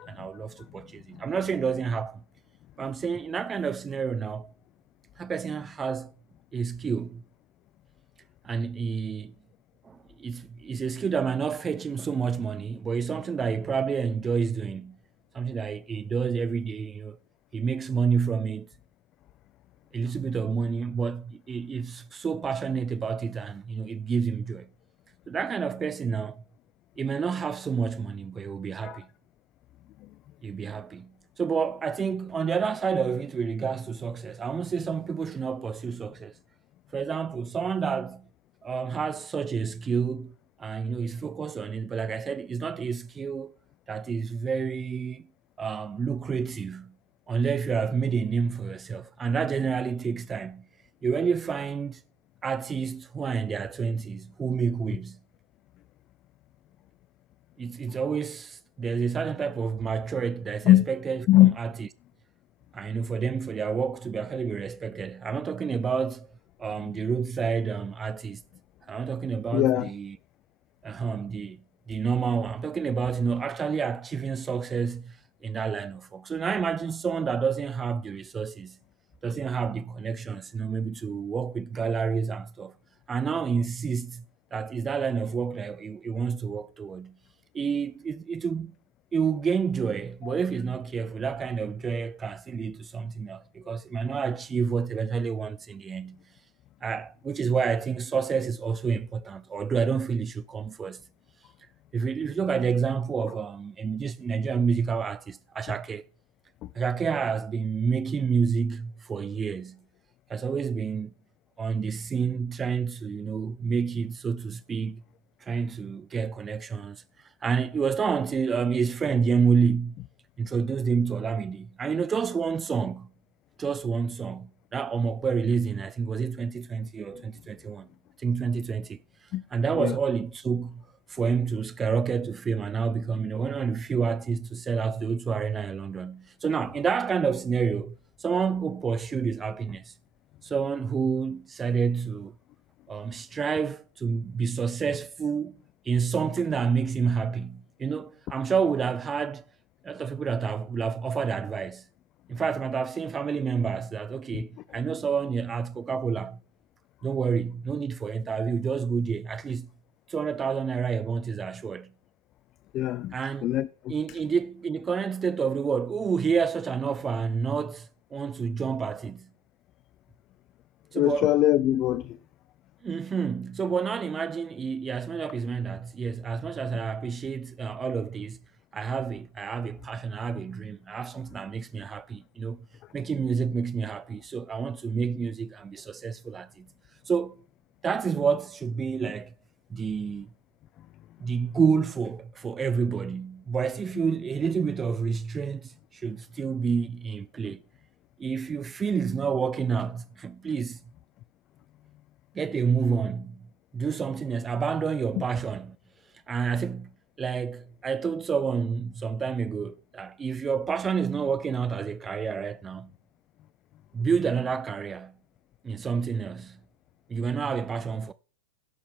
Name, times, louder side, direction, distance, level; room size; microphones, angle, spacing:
voice 1, 0.0-2.2 2.8-4.5 5.2-6.1 6.5-7.2 8.4-9.3 9.8-15.0 15.3-17.2 17.5-18.7 19.9-24.7 25.3-26.4 27.0-29.1 30.4-31.1 31.4-36.4 36.9-38.2 38.6-43.6 43.9-45.3 45.6-46.9 47.3-50.7 51.0-52.0 52.4-55.2 57.6-61.9 62.7-66.3 66.6-68.4 68.9-70.2 70.8-71.6 71.9-78.8 79.2-82.7 83.1-84.2 84.5-87.1 87.5-88.7 89.1-96.2 96.8-101.0 101.9-106.0 106.7-109.8 110.3-111.1 111.6-115.0 115.4-119.9 120.4-123.1 123.6-127.9 128.2-130.8 131.1-139.9 140.4-142.3 142.9-145.6 145.8-149.4 149.8-151.8 152.3-156.4 157.0-159.7 160.1-161.9 163.1-163.5 163.9-169.3 170.9-171.3 172.8-178.4 178.7-182.6 182.9-186.7 187.1-187.4 187.8-189.3 189.7-190.3 191.2-197.6 198.2-200.8 202.3-203.4 203.7-205.8 206.3-206.9 207.2-212.9 213.9-215.1 215.6-216.6 217.1-218.1, right 6 dB, 20° right, 0.4 m, -29 dB
voice 2, 69.5-69.9 90.2-90.3 106.6-106.7 129.3-129.4 129.7-129.9 154.3-154.4 162.7-163.2 163.4-163.9 170.9-172.2 205.2-205.3, left 14 dB, 35° left, 0.5 m, -22 dB
17.0 x 6.6 x 3.6 m
figure-of-eight pair, 90°, 0 cm